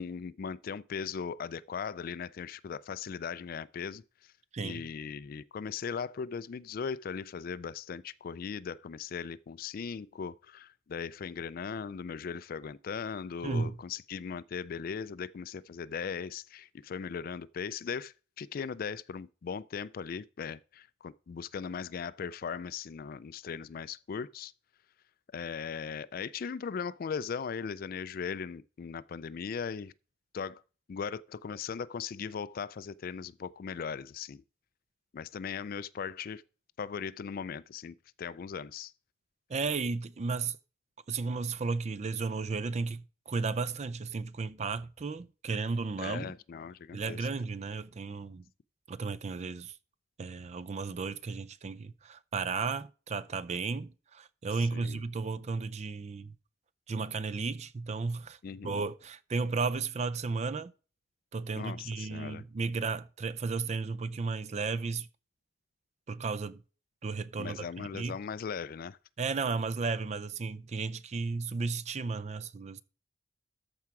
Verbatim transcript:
em manter um peso adequado ali, né? Tenho dificuldade, facilidade em ganhar peso. Sim. E comecei lá por dois mil e dezoito ali fazer bastante corrida. Comecei ali com cinco, daí foi engrenando, meu joelho foi aguentando, Hum. consegui manter a beleza, daí comecei a fazer dez e foi melhorando o pace. Daí eu fiquei no dez por um bom tempo ali, é, com- buscando mais ganhar performance no- nos treinos mais curtos. É, aí tive um problema com lesão, aí lesionei o joelho na pandemia e tô, ag- agora tô começando a conseguir voltar a fazer treinos um pouco melhores, assim. Mas também é o meu esporte favorito no momento, assim, tem alguns anos. É, e, te- mas assim como você falou que lesionou o joelho, tem que cuidar bastante, assim, porque o impacto, querendo ou É, não, não, ele é gigantesco. grande, né? Eu tenho, eu também tenho às vezes é, algumas dores que a gente tem que parar, tratar bem. Eu, Sim. inclusive, estou voltando de, de uma canelite, então Uhum. tô- tenho prova esse final de semana. Tô tendo Nossa que Senhora. migrar, tre- fazer os treinos um pouquinho mais leves por causa do retorno Mas da é uma lesão canelite. mais leve, né? É, não, é mais leve, mas assim, tem gente que subestima, né, essas lesões.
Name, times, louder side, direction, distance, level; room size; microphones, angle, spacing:
voice 1, 0.0-4.3 4.6-24.5 25.3-29.9 30.3-30.6 30.9-34.4 35.1-36.4 36.8-38.9 46.0-47.3 54.7-55.0 58.4-58.8 61.6-62.4 67.4-69.0, left 6 dB, 45° left, 0.3 m, -38 dB
voice 2, 4.5-4.9 13.4-13.8 39.5-40.6 41.1-46.3 46.9-48.5 48.9-49.8 50.2-56.3 56.9-58.4 58.6-60.7 61.3-65.1 66.1-66.6 67.0-68.2 69.2-72.8, right 4 dB, 35° right, 0.4 m, -34 dB
13.5 x 4.8 x 4.6 m
head